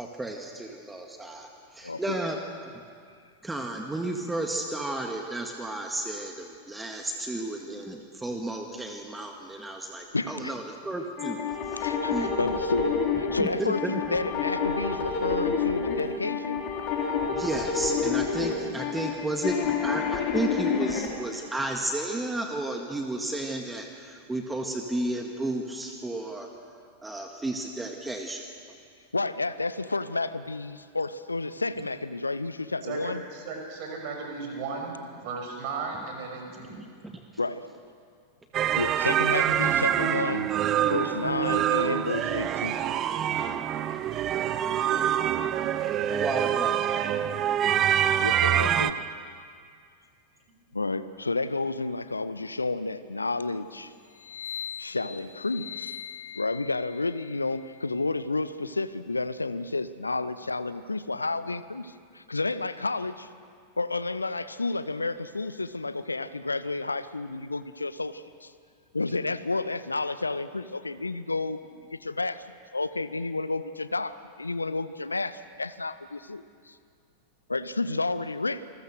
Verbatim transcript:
All praise to the Most High. Now, Khan, when you first started, that's why I said the last two, and then FOMO came out, and then I was like, oh no, the first two. Yes, and I think I think was it I, I think he was was Isaiah, or you were saying that we supposed to be in booths for uh, Feast of Dedication. Right, that, that's the first Maccabees, or it was the second Maccabees, right? Who's chapter second, second, second Maccabees one, verse nine, and then right. Right. So that goes in like uh, what you're showing, that knowledge shall increase. Right, we got to really, you know, because the Lord is real specific. We got to understand when He says knowledge shall increase. Well, how are we increasing? Because it ain't like college, or, or it ain't like school, like the American school system. Like, okay, after you graduate high school, you go get your associates. You know what I'm saying? That's world. That's knowledge shall increase. Okay, then you go get your bachelor's. Okay, then you want to go get your doctorate. Then you want to go get your master's. That's not what this is. Right? The scripture's already written.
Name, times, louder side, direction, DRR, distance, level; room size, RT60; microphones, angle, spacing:
voice 1, 0.0-2.4 2.6-2.7 3.4-11.4 11.7-12.6 13.6-14.2 17.3-19.6 19.8-26.5 27.0-28.5 36.7-37.2 44.7-45.1 46.1-46.9, right 2 dB, 10° right, 2 dB, 1.9 m, -33 dB
voice 2, 1.8-2.2 10.1-10.6 11.7-16.6 29.1-33.2 37.4-37.7 38.7-40.5 40.9-42.8 48.2-49.0 50.7-53.9 54.8-56.0 56.4-63.3 63.8-68.5 68.9-71.6 71.9-72.4 72.7-76.8 77.5-78.7, left 3 dB, 80° left, 14 dB, 0.8 m, -31 dB
sound 1, 11.2-21.1, left 6 dB, 40° left, 4.1 m, -28 dB
voice 3, 32.8-36.8 56.2-56.3, right 4 dB, 45° right, 2 dB, 6.3 m, -36 dB
sound 2, 38.5-48.9, right 10 dB, 30° right, 0.9 m, -25 dB
Crotales Bow C-C, 54.1-58.2, left 9 dB, 60° left, 1.4 m, -41 dB
28.0 x 21.0 x 6.6 m, 2.2 s
figure-of-eight pair, 90°, 0 cm